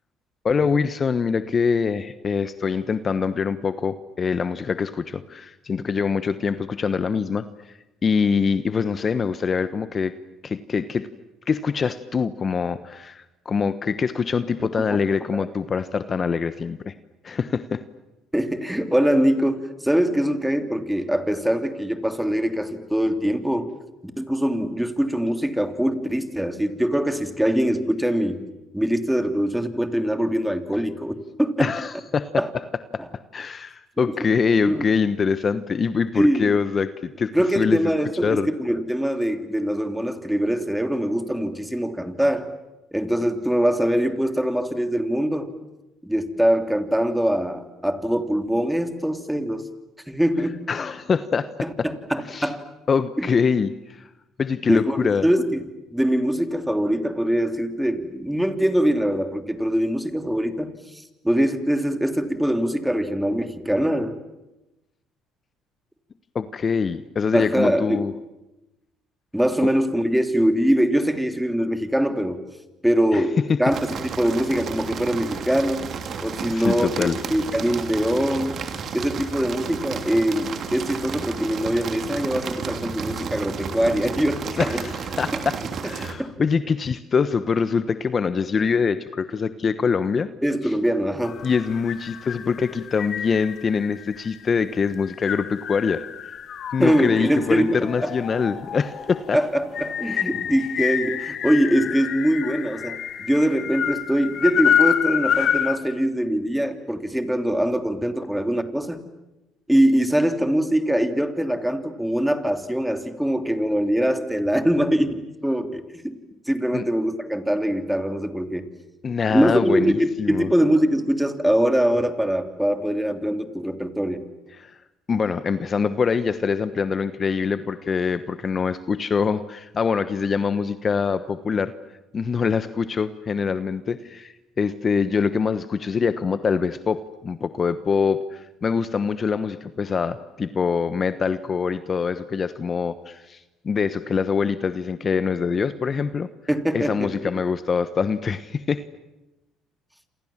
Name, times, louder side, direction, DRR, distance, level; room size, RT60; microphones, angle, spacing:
voice 1, 0.4-7.4 8.0-10.1 10.4-11.1 11.5-16.9 17.2-17.8 31.6-32.4 32.9-33.0 33.3-37.9 38.2-38.5 50.7-51.5 52.3-52.5 52.9-54.1 54.4-55.3 66.3-68.1 73.1-73.2 73.5-73.6 76.5-77.2 84.6-90.3 90.6-90.7 91.4-96.0 96.7-99.4 116.7-116.8 119.0-120.5 124.5-124.7 125.1-131.7 132.1-146.3 146.7-148.8, left 5 dB, 40° left, 12 dB, 1.2 m, -24 dB
voice 2, 18.3-23.7 24.0-28.4 28.7-31.7 32.4-32.5 33.0-33.1 34.6-34.8 36.2-36.5 37.3-42.5 42.9-45.5 46.0-49.7 50.1-50.6 51.6-52.6 53.2-53.3 54.7-55.6 55.9-64.2 67.3-68.0 69.3-72.4 72.8-73.8 74.2-75.9 76.2-78.6 78.9-84.8 85.3-85.4 85.8-85.9 86.2-86.4 90.4-91.4 96.8-98.1 99.3-109.0 109.7-116.2 116.5-118.7 119.3-124.2 146.5-147.1, equal, 5° right, 7 dB, 3.2 m, -23 dB
sound 1, 73.7-86.1, right 6 dB, 55° right, 3.2 m, -32 dB
sound 2, 91.2-105.8, left 9 dB, 55° left, 2.4 m, -28 dB
28.5 x 27.5 x 7.5 m, 0.99 s
supercardioid pair, 70°, 0 cm